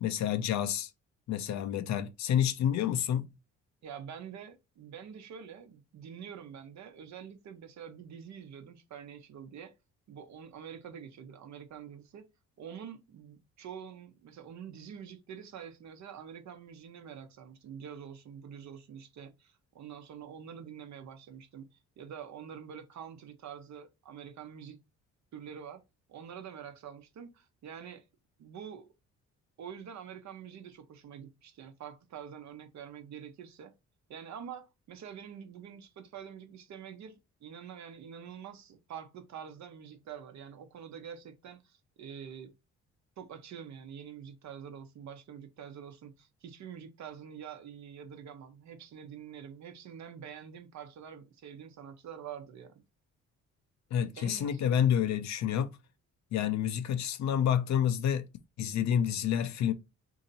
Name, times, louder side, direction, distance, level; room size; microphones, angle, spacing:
voice 1, 0.0-0.9 1.3-3.3 53.9-55.7 56.3-58.3 58.6-59.7, left 9 dB, 65° left, 0.5 m, -29 dB
voice 2, 3.8-9.7 10.1-12.2 12.6-24.8 25.3-25.8 26.1-28.0 28.4-28.9 29.6-33.7 34.1-42.5 43.2-52.8 54.2-54.8, right 8 dB, 65° right, 0.9 m, -46 dB
2.8 x 2.7 x 3.9 m
cardioid pair, 90°, 30 cm